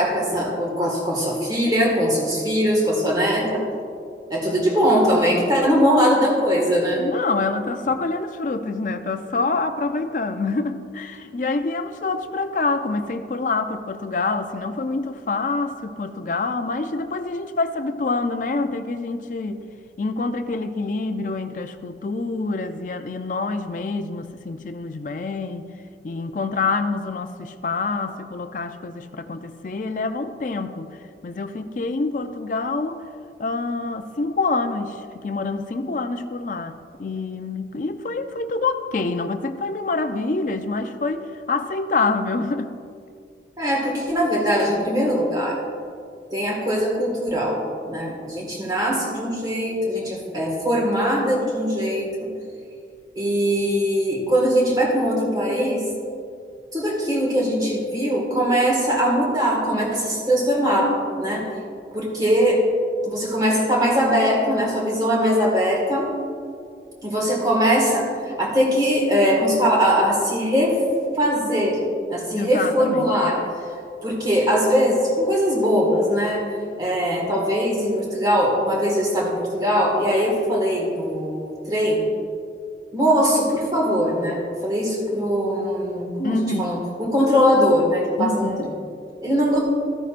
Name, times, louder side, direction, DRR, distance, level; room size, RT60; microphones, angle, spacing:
voice 1, 0.0-3.6 4.3-7.0 43.6-45.6 46.3-52.1 53.1-55.8 56.7-61.5 61.9-62.6 63.0-66.1 67.0-70.8 71.2-71.8 72.1-73.4 74.0-76.4 76.8-82.0 82.9-88.5 89.2-89.6, equal, 20° right, -3 dB, 1.8 m, -21 dB
voice 2, 7.0-19.6 20.0-25.7 26.0-30.9 31.2-33.0 33.4-42.7 72.3-73.3 86.2-86.7 88.2-88.7, left 3 dB, 45° left, 7 dB, 0.4 m, -26 dB
13.5 x 9.5 x 2.5 m, 2.3 s
head